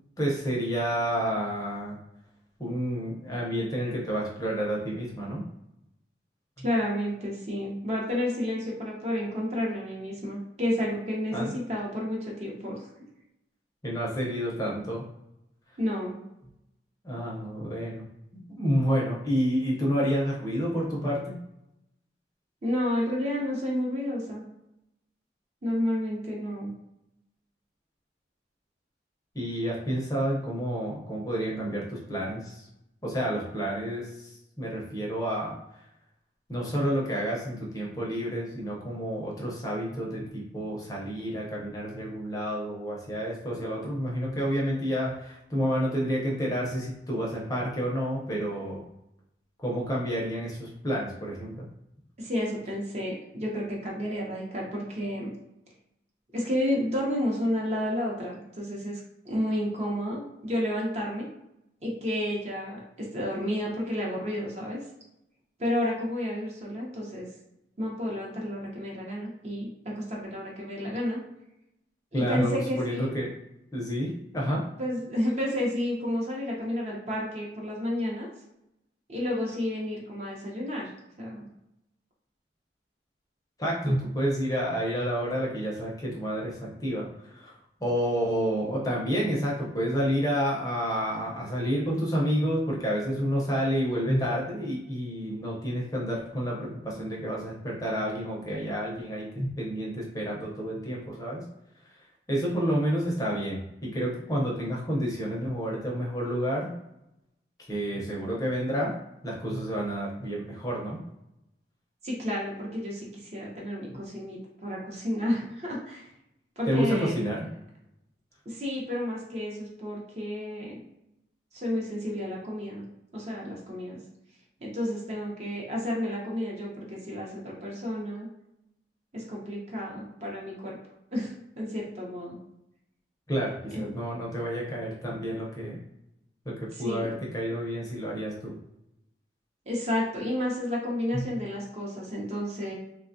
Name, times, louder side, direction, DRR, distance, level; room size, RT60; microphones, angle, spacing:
voice 1, 0.2-2.0 2.6-5.4 6.6-6.7 11.3-11.5 13.8-15.0 17.0-18.1 18.6-21.4 29.3-32.6 33.0-34.3 34.6-35.6 36.5-48.8 49.6-51.7 72.1-73.3 73.7-74.6 83.6-87.5 87.8-101.4 102.3-106.7 107.7-108.9 109.2-111.0 116.7-117.4 133.3-135.8 136.5-138.5 141.1-141.3, equal, 20° left, -4 dB, 0.6 m, -29 dB
voice 2, 6.6-12.8 15.8-16.2 22.6-24.4 25.6-26.7 52.2-55.3 56.3-61.3 61.8-64.8 65.6-67.3 67.8-71.2 72.1-73.0 74.8-78.3 79.1-80.9 81.2-81.5 112.0-116.1 116.6-117.1 118.5-120.8 121.5-122.8 123.1-124.0 124.6-128.3 129.1-130.8 131.1-132.4 133.7-133.9 136.7-137.1 139.7-142.7, left 1 dB, 40° right, -3 dB, 0.7 m, -31 dB
3.2 x 2.2 x 2.5 m, 0.85 s
head